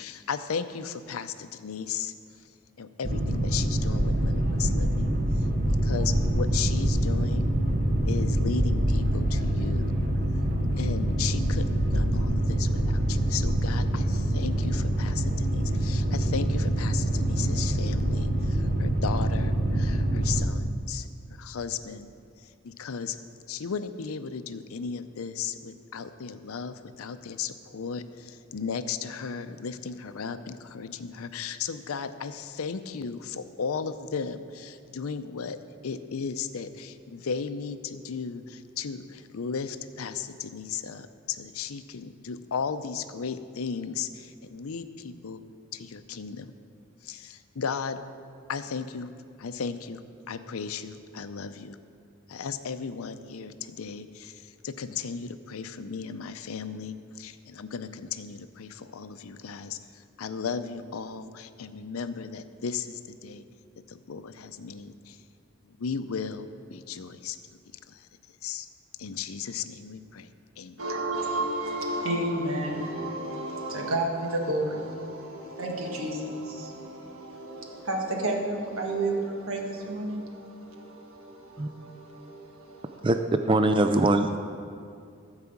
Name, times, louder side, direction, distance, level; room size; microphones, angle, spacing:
voice 1, 0.0-2.1 2.8-5.1 5.7-7.5 8.0-9.9 10.8-21.1 21.4-22.1 22.6-23.2 23.5-35.6 35.8-45.4 45.7-46.5 47.0-48.0 48.5-49.1 49.4-50.0 50.3-51.8 52.3-59.8 60.2-63.4 63.9-65.2 65.6-67.4 67.9-68.1 68.4-68.7 69.0-70.3 70.6-70.8, left 6 dB, 90° left, 0.5 m, -35 dB
Boat Water vehicle, 3.0-20.5, right 1 dB, 40° right, 0.9 m, -25 dB
voice 2, 70.8-83.0, right 1 dB, 85° right, 1.6 m, -31 dB
voice 3, 83.5-84.4, right 2 dB, 25° right, 0.3 m, -22 dB
13.5 x 4.9 x 7.2 m
head